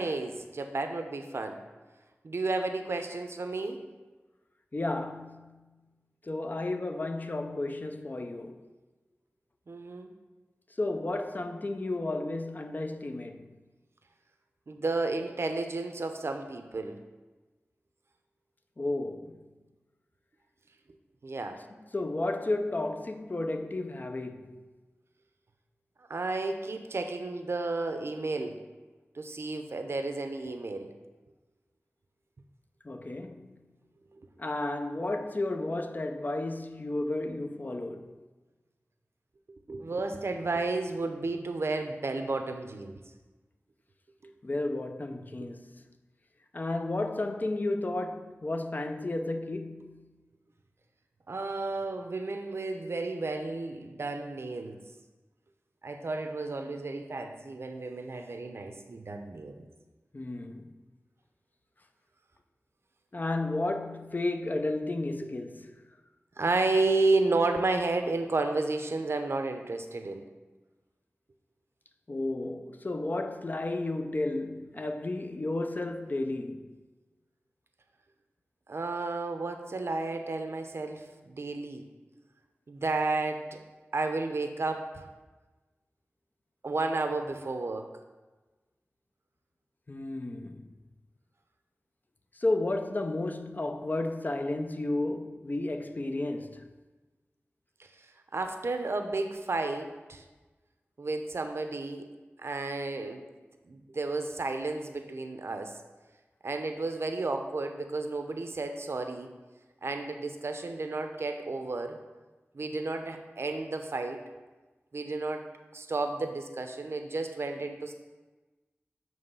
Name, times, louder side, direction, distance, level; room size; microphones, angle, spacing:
voice 1, 0.0-1.6 2.2-3.8 9.7-10.1 14.7-17.0 21.2-21.6 26.1-28.6 29.2-30.9 39.7-43.0 44.2-44.3 51.3-54.8 55.8-59.6 66.4-70.2 78.7-81.8 82.7-83.6 83.9-85.1 86.6-87.9 98.3-100.2 101.0-102.1 102.4-103.2 103.6-105.7 106.4-109.3 109.8-112.0 112.5-114.2 114.9-115.4 115.7-117.9, right 3 dB, 65° right, 0.6 m, -32 dB
voice 2, 4.7-5.8 6.2-8.6 10.8-13.6 18.8-19.5 21.9-24.6 32.8-33.6 34.4-38.2 44.4-45.8 46.5-50.2 60.1-60.7 63.1-65.8 72.1-76.7 89.9-90.8 92.3-96.7, left 2 dB, 40° left, 0.5 m, -33 dB
7.1 x 3.2 x 5.4 m
wide cardioid pair, 65°, 5 cm